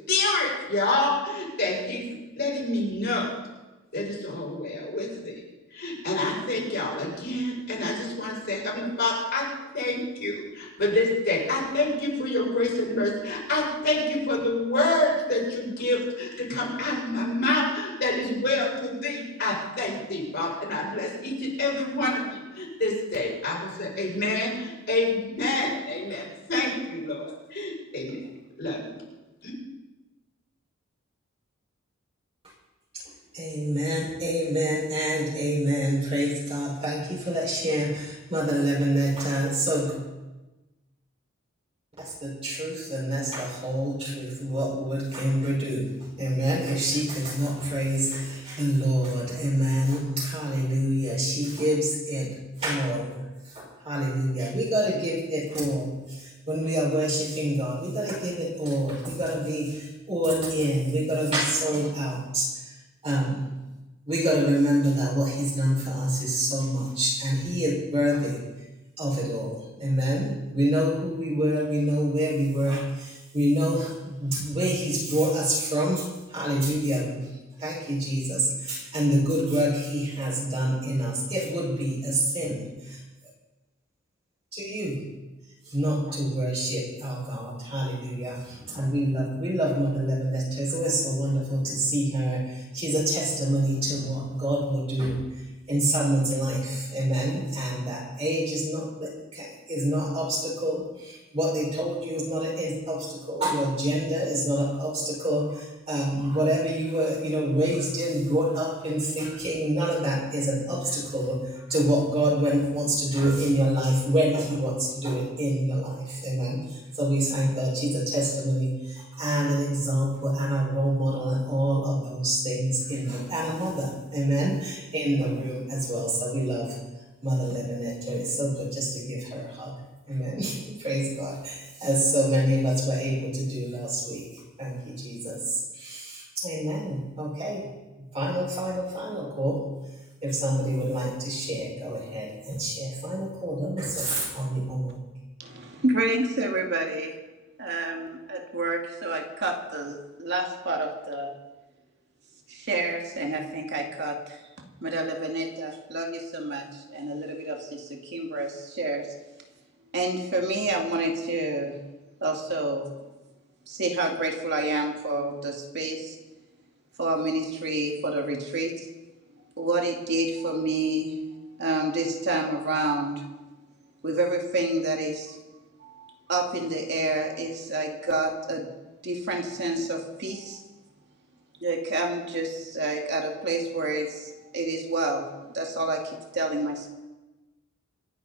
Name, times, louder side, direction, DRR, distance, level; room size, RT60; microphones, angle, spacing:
voice 1, 0.1-2.1 2.4-3.3 3.9-5.4 5.7-9.5 9.7-28.2 28.6-29.0 29.4-29.5, left 2 dB, 55° left, -4 dB, 7.1 m, -27 dB
voice 2, 33.3-40.0 42.0-45.9 46.2-53.1 53.4-63.5 64.1-68.4 69.0-83.0 84.5-85.1 85.6-126.8 127.2-129.8 130.1-139.7 140.2-145.0, right 1 dB, 30° right, -6 dB, 5.6 m, -27 dB
voice 3, 145.4-147.1 147.6-151.3 152.5-154.4 154.8-159.1 159.9-161.8 162.2-162.9 163.7-166.2 167.0-168.7 169.6-171.2 171.6-173.2 174.0-175.4 175.8-178.7 179.0-180.6 181.6-186.9, right 2 dB, 55° right, 2 dB, 2.4 m, -28 dB
27.5 x 10.5 x 4.2 m, 1.1 s
head